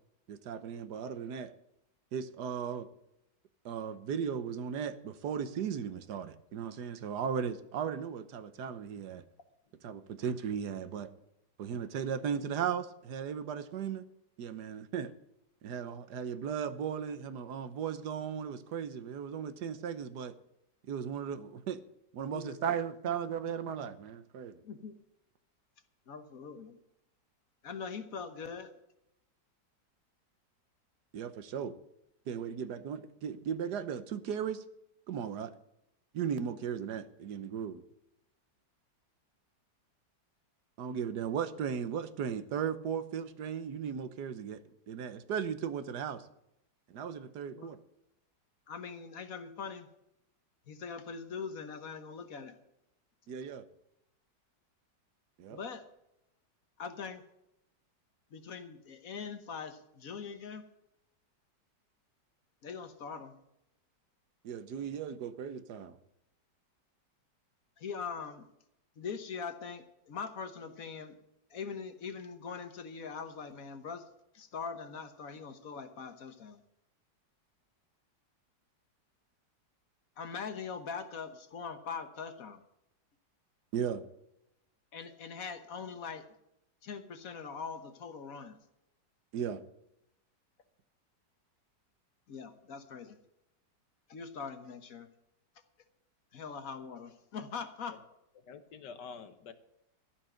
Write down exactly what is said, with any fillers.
just typing in. But other than that, his uh uh video was on that before the season even started. You know what I'm saying? So I already already knew what type of talent he had, the type of potential he had. But for him to take that thing to the house, had everybody screaming, yeah, man. It had, had your blood boiling, had my um, voice going. It was crazy. It was only ten seconds, but it was one of the one of the most exciting times I've ever had in my life, man. It's crazy. Absolutely. I know he felt good. Yeah, for sure. Can't wait to get back on. Get, get back out there. Two carries? Come on, Rod. You need more carries than that to get in the groove. I don't give a damn what strain, what strain, third, fourth, fifth strain. You need more carries to get than that. Especially you took one to the house. And that was in the third quarter. I mean, I ain't trying to be funny. He said I put his dues in, that's how I'm gonna look at it. Yeah, yeah. Yeah. But I think between the end slash junior year, they're gonna start him. Yeah, junior year is go crazy time. He um this year I think, my personal opinion, even even going into the year, I was like, man, bruh, start and not start, he gonna score like five touchdowns. Imagine your backup scoring five touchdowns. Yeah. And and had only like ten percent of the, all the total runs. Yeah. Yeah, that's crazy. You're starting next year. Hell or high water. I think the um, but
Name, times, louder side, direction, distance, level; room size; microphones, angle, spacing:
voice 1, 0.3-1.5 2.1-2.9 3.6-9.2 9.8-11.1 11.6-14.0 14.4-15.1 15.6-20.3 20.9-21.8 22.1-24.6 31.1-31.7 32.3-34.6 35.1-35.5 36.1-37.8 40.8-44.6 44.9-46.2 46.9-47.8 53.3-53.6 55.4-55.6 64.4-65.9 83.7-84.0 89.3-89.6, right 7 dB, 70° right, 1.4 m, -36 dB
voice 2, 22.3-23.1 23.4-23.9 24.6-25.0 26.1-26.8 27.6-28.7 47.5-47.8 48.7-49.9 50.7-52.5 55.5-55.8 56.8-57.2 58.3-60.7 62.6-63.3 67.8-68.4 69.0-71.2 71.5-74.0 74.3-76.6 80.2-82.6 84.9-86.3 86.8-88.6 92.3-93.2 94.1-95.1 96.3-98.0, left 5 dB, 55° left, 1.4 m, -42 dB
voice 3, 98.5-99.5, left 6 dB, 75° left, 1.7 m, -47 dB
14.5 x 6.0 x 9.0 m
omnidirectional pair, 1.9 m